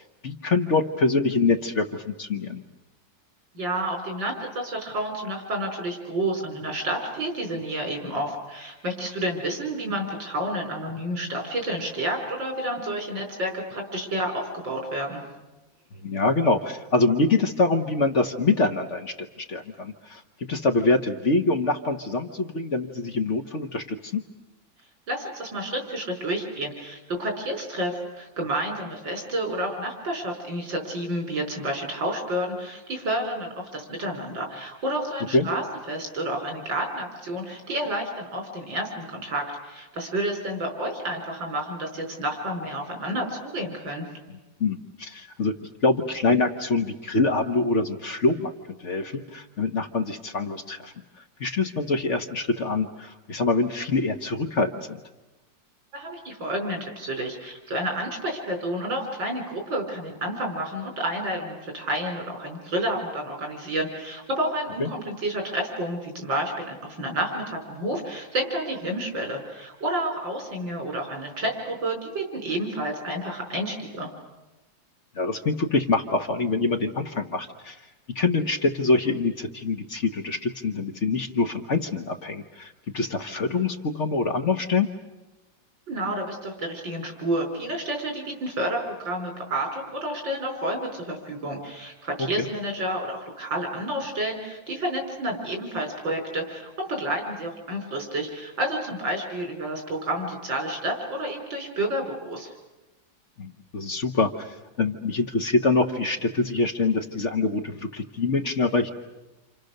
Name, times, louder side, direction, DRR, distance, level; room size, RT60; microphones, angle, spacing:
voice 1, 0.2-2.6 16.0-20.2 20.5-24.2 35.3-35.5 44.3-45.5 45.8-48.5 48.8-50.9 51.4-55.0 64.8-64.9 75.1-77.8 78.1-84.9 92.4-92.5 103.4-108.9, left 3 dB, 45° left, 5 dB, 1.4 m, -25 dB
voice 2, 3.5-15.2 25.1-44.1 55.9-74.1 85.9-102.5, right 1 dB, 90° right, 3 dB, 5.5 m, -30 dB
28.5 x 28.0 x 6.6 m, 1.1 s
omnidirectional pair, 2.0 m